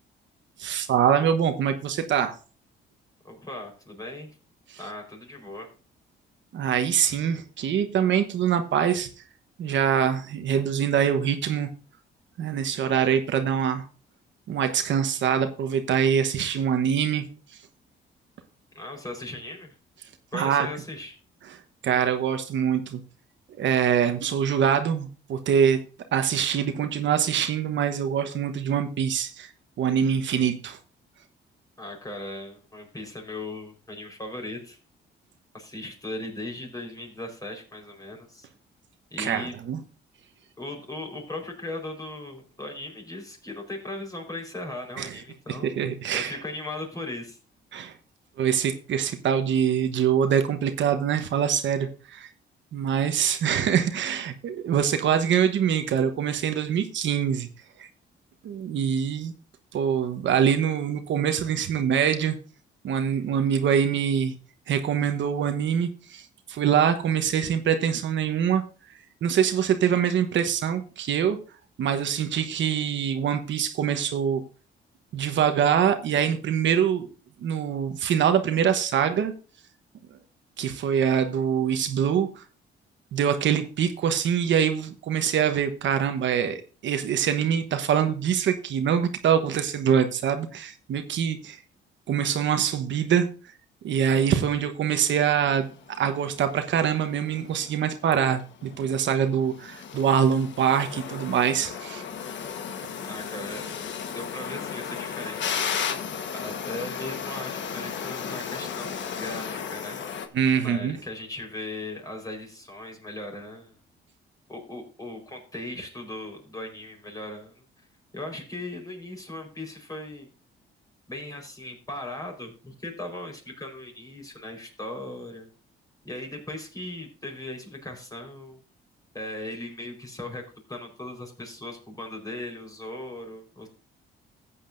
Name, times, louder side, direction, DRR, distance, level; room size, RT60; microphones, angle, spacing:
voice 1, 0.6-2.3 4.7-4.8 6.5-9.1 9.6-11.7 12.4-13.8 14.5-17.3 20.3-20.7 21.5-23.0 23.6-25.8 26.1-29.5 29.8-30.8 39.2-39.8 45.0-45.1 45.5-46.4 47.7-47.9 48.4-52.3 52.7-57.5 57.8-57.9 58.4-59.3 59.7-62.4 62.8-64.3 64.7-66.2 66.5-68.6 69.2-71.4 71.8-74.4 75.1-77.1 77.4-79.3 80.6-82.4 83.1-91.6 92.1-93.3 93.8-102.0 110.3-111.0, right 8 dB, 70° right, 8 dB, 1.1 m, -24 dB
voice 2, 3.2-4.4 4.8-5.7 18.7-19.8 20.3-21.2 31.8-34.8 35.5-38.5 39.1-39.5 40.6-45.7 46.1-47.4 103.1-105.6 106.3-110.0 110.6-113.7 114.5-117.6 118.1-120.3 121.1-125.5 126.0-128.6 129.1-130.4 130.7-133.7, left 2 dB, 15° left, 1 dB, 4.4 m, -38 dB
sound 1, 95.1-110.3, left 7 dB, 70° left, 1.4 m, -35 dB
14.5 x 8.5 x 2.6 m, 0.36 s
cardioid pair, 90°, 20 cm